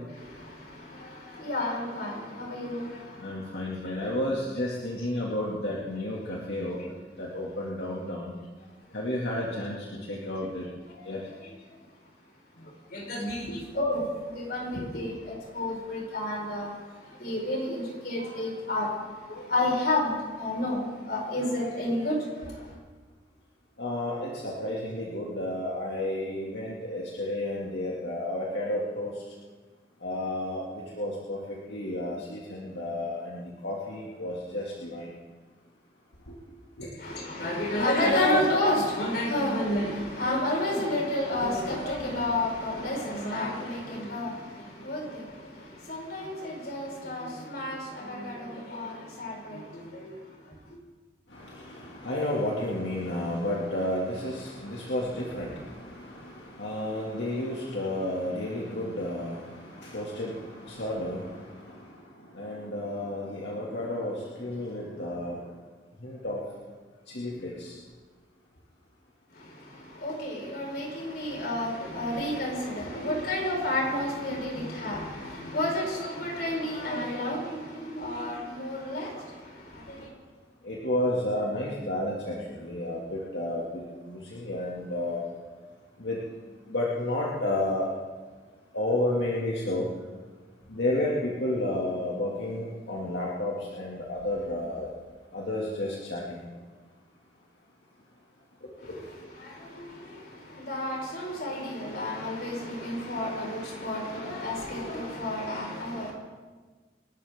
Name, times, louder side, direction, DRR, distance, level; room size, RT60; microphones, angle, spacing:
voice 1, 1.4-2.8 12.9-14.0 14.3-16.7 17.2-18.9 19.3-20.8 21.1-22.5 37.0-44.3 44.8-45.0 45.9-49.6 49.9-50.1 70.0-77.6 77.8-79.1 100.7-106.1, left 1 dB, 60° left, -2 dB, 4.9 m, -30 dB
voice 2, 3.2-8.3 8.9-10.6 11.1-11.2 14.7-14.8 23.8-29.1 30.0-30.6 31.0-31.4 31.7-35.1 36.8-36.9 51.3-61.4 62.4-65.4 66.0-66.4 67.1-67.7 72.5-72.6 73.0-73.1 80.7-85.3 86.0-86.2 86.7-87.9 88.7-89.9 90.7-94.9 95.3-96.4 98.9-99.0, left 1 dB, 80° left, -4 dB, 2.3 m, -31 dB
27.5 x 12.5 x 3.7 m, 1.4 s
head